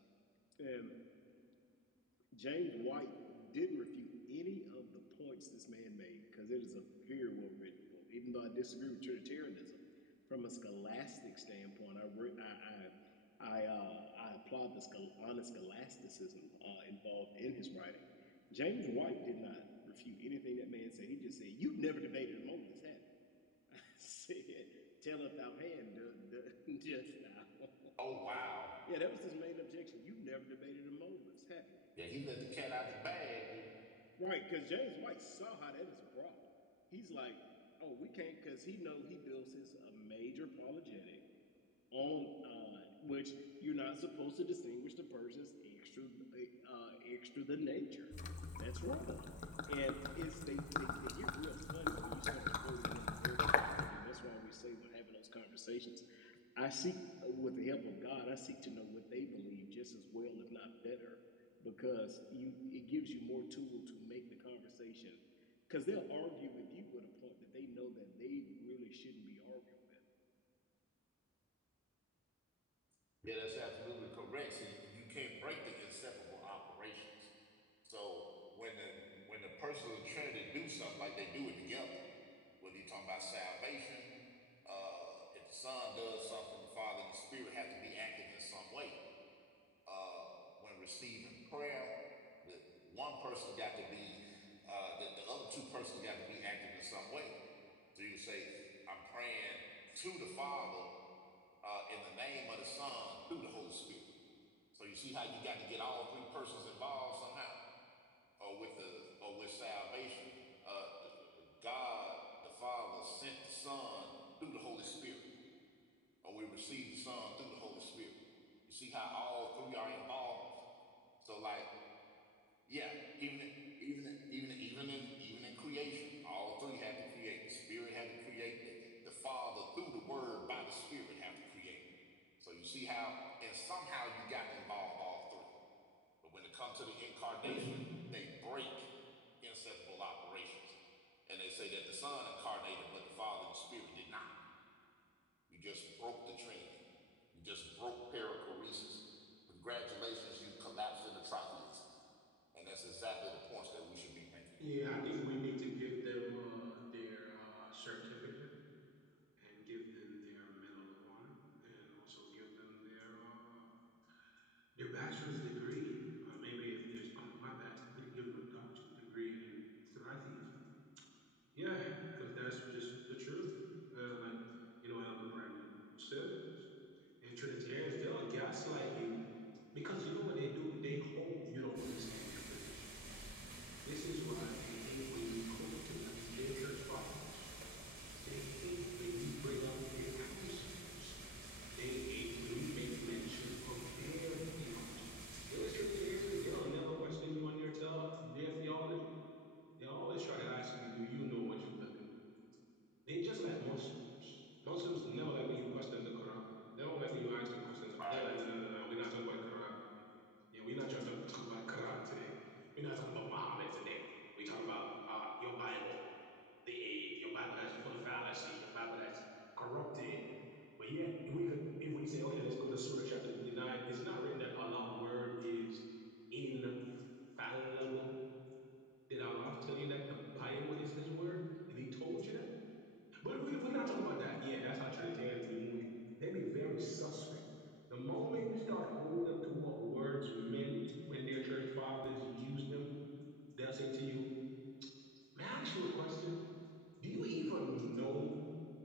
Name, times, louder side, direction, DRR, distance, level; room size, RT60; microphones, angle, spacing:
voice 1, 0.6-1.0 2.3-9.8 10.3-12.9 13.4-18.0 18.5-23.1 23.7-24.7 25.0-27.9 28.9-31.8 34.2-36.5 36.9-37.4 37.8-41.2 41.9-43.3 43.6-48.1 48.6-49.3 49.7-61.2 61.6-65.2 65.7-69.6 69.9-70.0, left 2 dB, 60° left, 8 dB, 1.3 m, -47 dB
voice 2, 28.0-28.8 32.0-33.8 73.2-77.3 77.9-78.2 78.5-81.9 82.6-84.1 84.7-89.0 89.9-91.9 92.4-97.3 97.9-99.6 99.9-100.9 101.6-104.0 104.7-107.6 108.4-110.3 110.6-114.1 114.4-115.2 116.2-118.2 118.7-120.6 121.3-121.6 122.7-122.9 123.2-123.5 123.8-131.8 132.4-133.1 133.4-135.5 136.2-137.8 138.1-138.9 139.4-140.7 141.3-144.3 145.5-146.8 147.3-149.0 149.5-151.8 152.5-154.5 208.0-208.3, equal, 10° right, -3 dB, 3.7 m, -48 dB
Gurgling / Liquid, 48.1-53.9, left 4 dB, 35° left, 0.9 m, -42 dB
voice 3, 154.6-158.5 159.4-161.3 161.6-163.7 164.2-164.3 164.8-166.0 166.2-169.6 169.9-170.4 171.5-173.6 173.9-174.3 174.8-175.7 176.0-176.6 177.2-179.2 179.7-182.9 183.8-187.5 188.2-190.7 191.0-191.1 191.7-194.8 195.5-199.1 199.8-202.1 203.1-210.0 210.5-212.3 212.8-214.0 214.4-216.0 216.7-219.1 219.6-220.3 220.8-225.8 226.3-226.8 227.4-228.1 229.1-231.4 231.7-232.4 233.2-235.8 236.2-237.4 237.9-243.0 243.6-244.3 245.3-246.4 247.0-248.4, equal, 80° right, 1 dB, 4.9 m, -44 dB
sound 1, 181.7-196.6, right 1 dB, 45° right, 4.5 m, -52 dB
25.5 x 17.0 x 8.2 m, 2.4 s
head